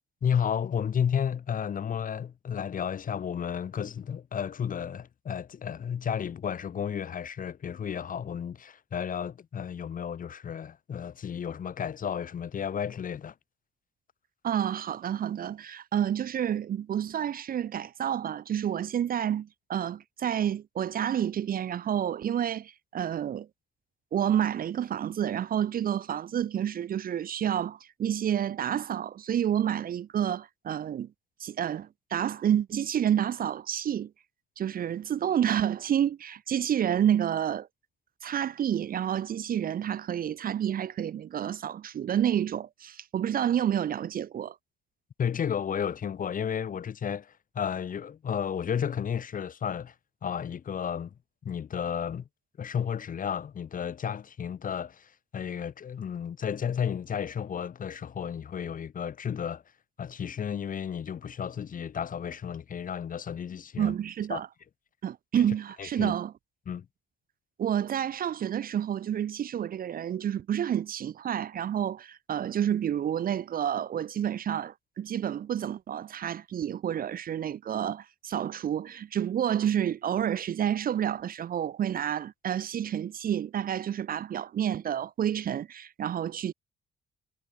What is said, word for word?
你好，我们今天呃，能不能来聊一下我们各自的呃住的呃呃家里，不管是公寓还是别墅也好，我们聊一聊呃有没有就是呃自己有什么改造，有什么 D I Y 之类的。啊，好的好的，嗯、就是不算是改造吧，就是我现在呃在我家里这边，然后因为呃我买了一个房子，然后这个房子平时就是需要一些打扫，所以我买了一个呃机呃打呃机器人打扫器，就是自动的清机器人那个擦地，然后机器人它可以擦地，还可以那个扫除的那一种。我不知道你有没有了解过。对，这个我有听过，因为我之前呃有呃，我觉得这肯定是算啊、一个你的生活质量，你的家庭的呃一个嗯，在家在你的家里生活的时候，你会有一个质的啊、提升，因为你就不需要自己打扫卫生了，你可以让你的扫地机器人帮嗯，你是的，扫地，嗯，这肯定是一个是的，嗯。我在上学的时候，就是其实我这个人就是不是很勤快，然后呃，就是比如那个我基本上基本不怎么擦地或者是那个扫除，只不过就是偶尔实在受不了的时候，我会拿呃吸尘器，大概就是把表面的灰尘，然后去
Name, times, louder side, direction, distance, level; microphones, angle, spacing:
voice 1, 0.2-13.3 45.2-49.9 50.2-51.1 51.4-52.3 52.6-59.6 60.0-64.0 64.3-64.4 65.4-65.5 65.8-66.1 66.7-66.9, left 8 dB, 45° left, 0.8 m, -32 dB
voice 2, 14.4-23.5 24.1-31.1 31.4-34.1 34.6-37.7 38.2-44.6 63.8-64.5 65.0-66.3 67.6-86.5, right 9 dB, 45° right, 0.5 m, -29 dB
cardioid pair, 90°, 20 cm